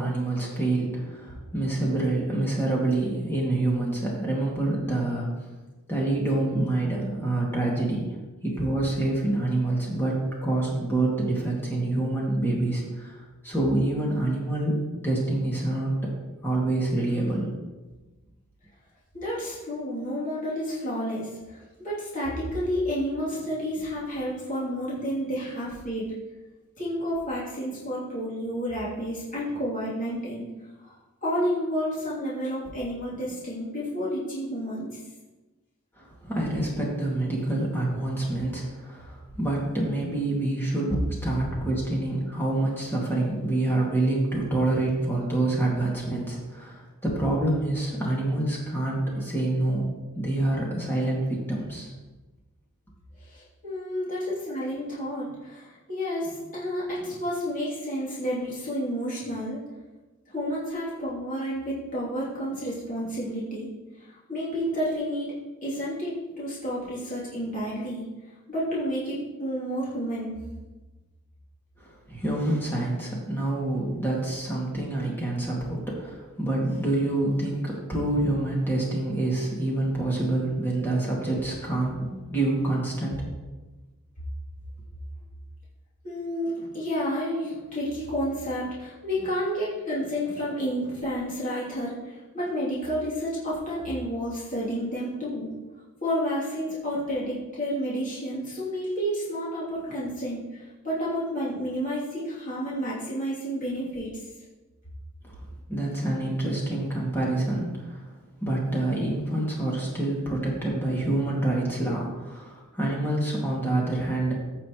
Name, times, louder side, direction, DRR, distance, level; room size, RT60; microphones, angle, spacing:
voice 1, 0.0-5.3 5.9-8.0 8.4-13.1 13.4-16.1 16.4-17.5 36.0-40.9 41.2-49.9 50.1-51.9 71.8-83.2 105.2-105.3 105.7-108.0 108.4-114.3, right 2 dB, 10° left, -4 dB, 2.2 m, -27 dB
voice 2, 19.1-26.1 26.8-30.4 30.8-30.9 31.2-34.9 53.2-59.6 60.3-63.7 64.1-65.3 65.6-68.1 68.5-70.4 86.0-95.5 96.0-104.2, equal, 35° left, -9 dB, 2.9 m, -30 dB
15.5 x 6.1 x 3.1 m, 1.2 s
head